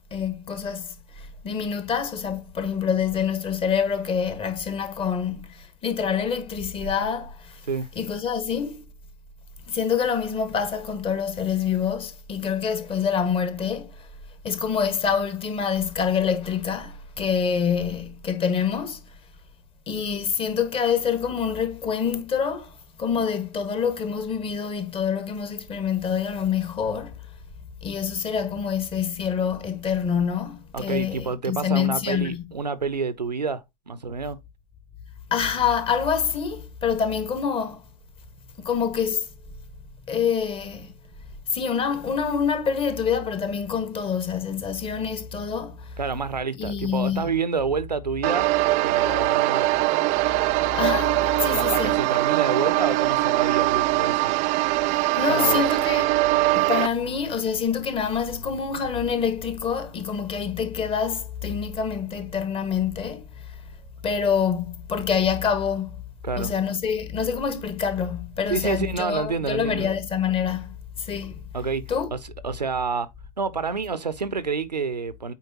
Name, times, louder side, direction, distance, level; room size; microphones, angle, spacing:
voice 1, 0.1-7.6 7.9-8.8 9.7-14.1 14.4-19.0 19.9-22.7 23.0-27.1 27.8-32.4 35.3-37.8 38.3-39.3 39.7-41.0 41.5-46.0 46.6-47.2 50.6-52.0 55.2-56.1 56.5-63.6 64.0-66.0 66.4-71.4 71.9-72.1, left 7 dB, 25° left, 1.6 m, -26 dB
voice 2, 30.7-34.4 46.0-48.5 48.8-49.7 51.5-54.3 55.3-55.7 66.2-66.5 68.5-69.9 71.5-73.1 73.4-75.3, right 5 dB, 85° right, 0.7 m, -28 dB
sound 1, 48.2-56.9, right 19 dB, 35° right, 0.5 m, -22 dB
8.3 x 4.5 x 2.9 m
figure-of-eight pair, 90°, 20 cm